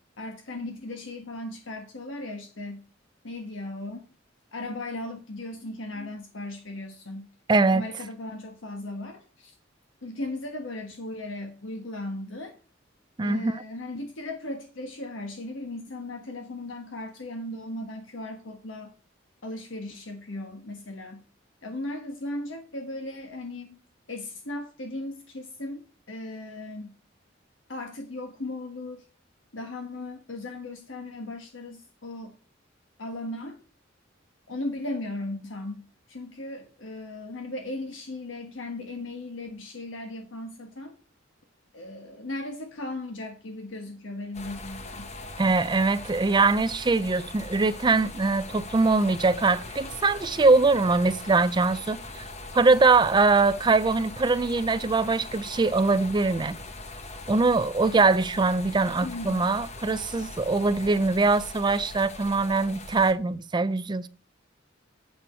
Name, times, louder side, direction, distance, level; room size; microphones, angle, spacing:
voice 1, 0.2-2.8 3.2-4.1 4.5-7.3 7.7-9.5 10.0-12.5 13.2-18.9 19.4-21.2 21.6-23.8 24.1-25.8 26.1-27.0 27.7-29.0 29.5-32.4 33.0-33.6 34.5-40.9 41.7-45.1 59.0-59.5, left 2 dB, 75° left, 1.3 m, -37 dB
voice 2, 7.5-7.9 13.2-13.6 45.4-52.3 52.5-56.6 57.3-64.1, right 3 dB, 25° right, 0.4 m, -22 dB
sound 1, 44.3-63.1, left 2 dB, 35° left, 1.0 m, -41 dB
8.0 x 6.6 x 4.4 m
head